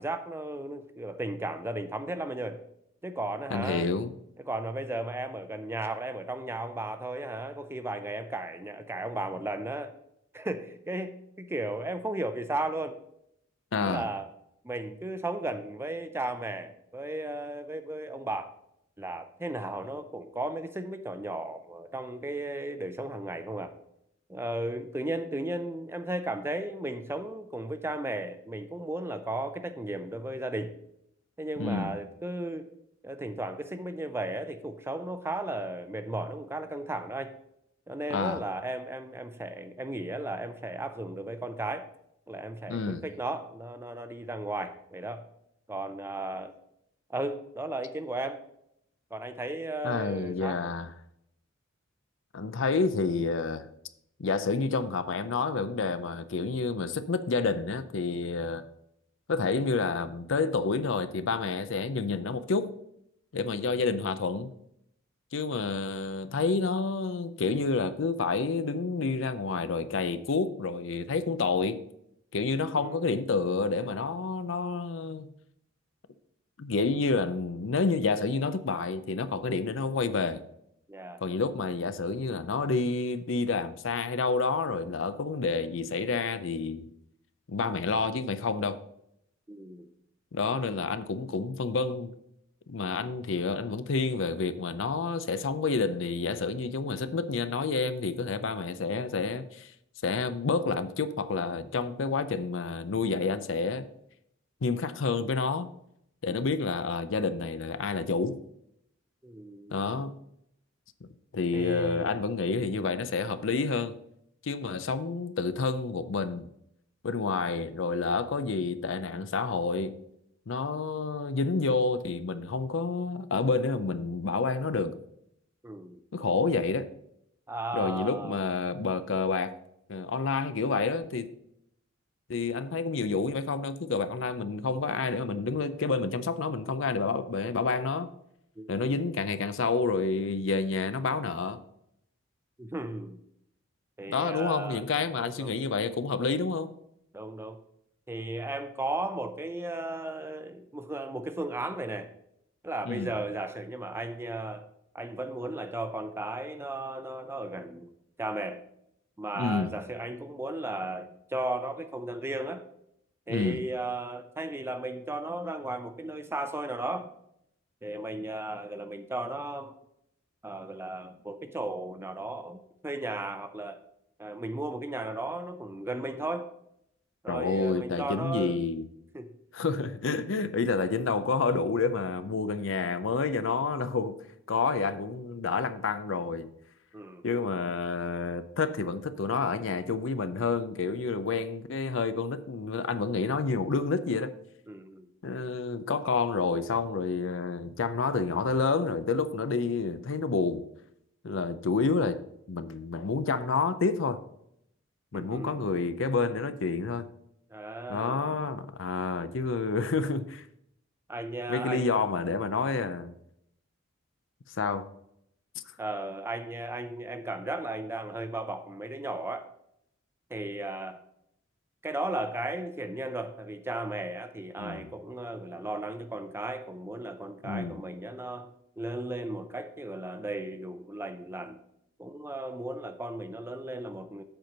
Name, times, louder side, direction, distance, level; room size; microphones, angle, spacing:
voice 1, 0.0-2.6 3.0-3.9 4.4-9.9 10.3-13.0 13.8-14.3 14.6-18.5 19.0-23.7 24.3-30.7 31.4-32.7 33.0-37.3 37.9-41.9 42.3-45.2 45.7-46.5 47.1-48.4 49.1-50.6 72.7-73.0 80.9-81.2 89.5-89.9 106.3-106.5 109.2-109.9 111.5-112.2 125.6-126.0 127.5-128.3 138.6-139.0 142.6-143.2 144.0-144.8 145.2-145.6 147.1-147.6 148.1-152.1 152.6-154.7 154.9-157.9 158.2-158.6 159.2-162.6 163.3-167.1 167.8-169.8 170.4-173.8 174.2-176.5 177.2-178.6 179.1-179.3 186.9-187.2 194.7-195.1 201.3-201.5 205.1-205.6 207.5-208.4 211.1-211.9 215.8-219.5 220.3-221.0 221.8-231.6 232.0-234.2, right 1 dB, 10° right, 0.5 m, -35 dB
voice 2, 3.5-4.1 13.7-14.0 31.6-31.9 38.1-38.4 42.7-43.0 49.8-50.9 52.3-53.7 54.2-58.6 59.3-62.7 63.3-64.5 65.3-71.8 72.3-75.3 76.6-80.4 81.2-86.9 87.5-88.8 90.3-92.1 92.7-99.7 100.0-103.9 104.6-105.7 106.2-108.4 109.7-110.2 111.3-114.0 114.4-116.5 117.0-119.9 120.5-124.9 126.1-126.9 127.7-129.5 129.9-131.3 132.3-138.1 138.7-141.6 144.1-146.7 152.9-153.1 159.4-159.7 163.3-163.6 177.3-178.9 179.5-184.2 184.5-186.5 187.2-194.3 195.2-200.6 201.2-202.2 202.5-204.2 205.1-207.1 207.9-210.4 211.5-213.1 214.6-214.9 224.6-224.9 227.4-227.8, left 4 dB, 70° left, 0.5 m, -29 dB
7.7 x 4.4 x 6.5 m
head